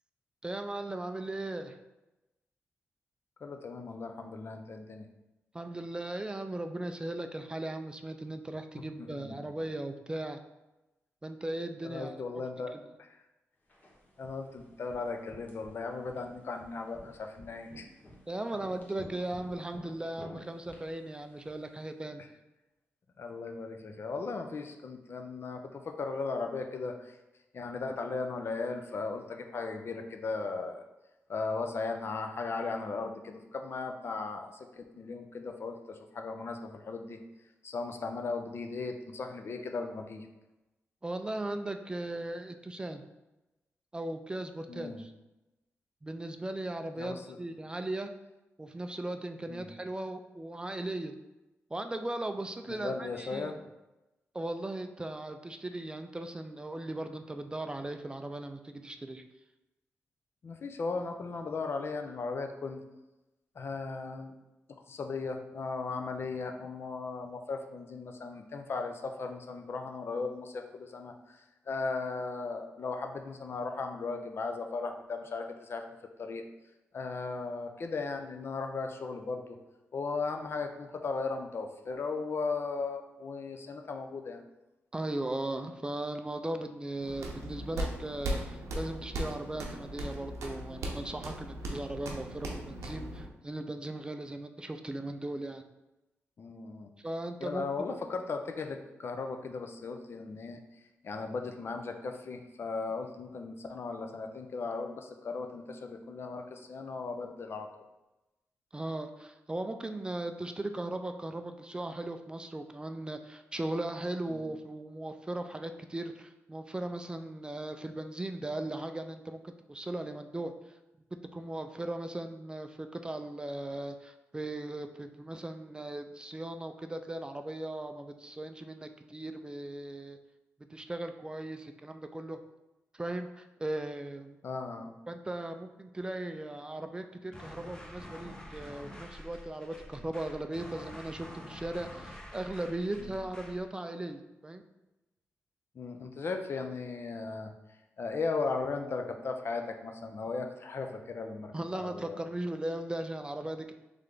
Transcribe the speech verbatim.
ايه يا معلم عامل ايه؟ كله تمام والله الحمد لله. انت إيه الدنيا؟ الحمد لله. ايه يا عم، ربنا يسهلك الحال يا عم. سمعت ان انت رايح تجيب عربية وبتاع. فانت ايه الدنيا انا قلت والله عرفت انت كده؟ انا قلت انت اول على اتكلمت والله يا عم، بعيد عنك عننا بقى مش عارفين نعيش. يا عم انا عملت لك ايه يا عم؟ الحمد لله يا عم، خمسة في عيني يا عم، مش هقول لك حاجة تاني. الله يبارك لك والله ما فيش. كنت انا كنت بفكر اغير العربيه كده، يعني دقت عليا انا والعيال فقلت اجيب حاجه كبيره كده. آه، واسعه يعني حاجه عاليه عن الارض كده، فكان معايا بتاع سكه مليون كده، فقلت اشوف حاجه مناسبه في الحدود دي، سواء مستعمله او جديد. ايه تنصحني بايه كده قبل ما اجيب؟ والله عندك آه، التوسان او كيا امم سبورتاج. بالنسبة لي لا عربيات بس. دي عالية، وفي نفس الوقت امكانيات مم. حلوة و- وعائلية. وعندك بقى لو بصيت مش غاليه للألماني. شويه؟ والله انت بتشتري، يعني انت مثلا قول لي برضو، انت بتدور على ايه في العربية لما تيجي تشتريها؟ ما فيش، هو انا كل اللي انا بدور عليه يعني العربيه تكون آه، اقتصادية، آه، عملية، م- موفرة في البنزين، مثلا تنفع للسفر، مثلا بروح أنا قريب مصيف كل سنة. آه لو حبيت مثلا أروح أعمل واجب، عايز أفرح بتاع مش عارف إيه، تسعفني في الطريق. آه كده يعني إن أنا أروح بيها الشغل برضو. وأهم حاجة يكون قطع غيارها متوفرة و... وصيانتها موجودة يعني. ايوه اه، فالموضوع بالن- بالنسبه لك آه، لازم تشتري عربيه اعتماديه برضو. انا بنصحك انك تجيب عربيه موفره في البنزين، لان البنزين غالي زي ما انت شفت اليومين دول يعني. مم. فانت يلا أنا والله ممكن. فكرت أتجه للكهرباء كده، بس قلت إن إيه، يعني البادجت اللي معايا مش هتكفي، فقلت ممكن سنة ولا سنتين كده على بال بس الكهرباء تنتشر يكون لها مراكز صيانة وأبدل على طول. اه، هو ممكن آه، تشتري كهرباء. كهرباء سوقها حلو في مصر، وكمان آه، شغلها حلو مم. وف- وموفره في حاجات كتير. موفره مثلا آه، في البنزين، ده اقل حاجه ان انت ممكن تبص لها اليومين دول. ممكن تكون موفره مثلا في قطع ال- آه، في في, في مثلا آه، صيانه وكده، تلاقي العربيه ما بتصينش منك كتير، ب- بتشتغل كويس الكلام ده كله. فاهم؟ آه، آه. فانت ممكن تلاقي عربيات كتير كهرباء مناسبه ليك. آه، وفي نفس الوقت العربيات الكهرباء اغلبيتها زي ما انا شفت في الشارع، اغلبيتها عربيات عائليه. فاهم؟ مم. أنت شايف يعني آه، آه، إيه أول عربية أنت ركبتها في حياتك مثلا، أو إيه أكتر حاجة فاكرها لما ركبت والله ما عربية؟ تفكرنيش بالايام دي، عشان العربيه دي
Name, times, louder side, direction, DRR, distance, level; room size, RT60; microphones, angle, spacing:
voice 1, 0.4-1.8 5.5-10.4 11.2-12.5 12.7-12.8 18.3-22.2 41.0-43.0 43.9-45.1 46.0-48.1 48.6-51.2 51.7-53.5 54.3-59.2 84.9-95.6 97.0-97.7 108.7-120.8 121.3-130.2 130.7-132.4 132.9-134.4 135.1-144.6 151.5-153.7, right 1 dB, 20° right, 7 dB, 0.3 m, -38 dB
voice 2, 3.4-5.1 9.0-9.5 11.8-12.7 14.2-17.9 23.2-27.2 27.5-30.8 31.3-37.2 37.6-40.3 44.7-45.0 47.0-47.2 49.5-49.7 52.7-53.5 60.4-62.8 63.6-64.4 64.9-75.8 76.2-76.4 76.9-79.6 79.9-84.4 96.4-96.9 97.4-100.6 101.0-107.7 134.4-134.9 143.0-143.1 145.7-147.5 148.0-152.2, left 4 dB, 55° left, 5 dB, 0.5 m, -37 dB
sound 1, 13.7-21.9, left 1 dB, 35° left, 1.1 m, -53 dB
sound 2, 87.0-93.3, right 1 dB, 85° right, 0.6 m, -38 dB
sound 3, 137.3-143.7, left 1 dB, 15° left, 0.8 m, -47 dB
3.3 x 3.2 x 3.8 m, 1.0 s
cardioid pair, 70°, 5 cm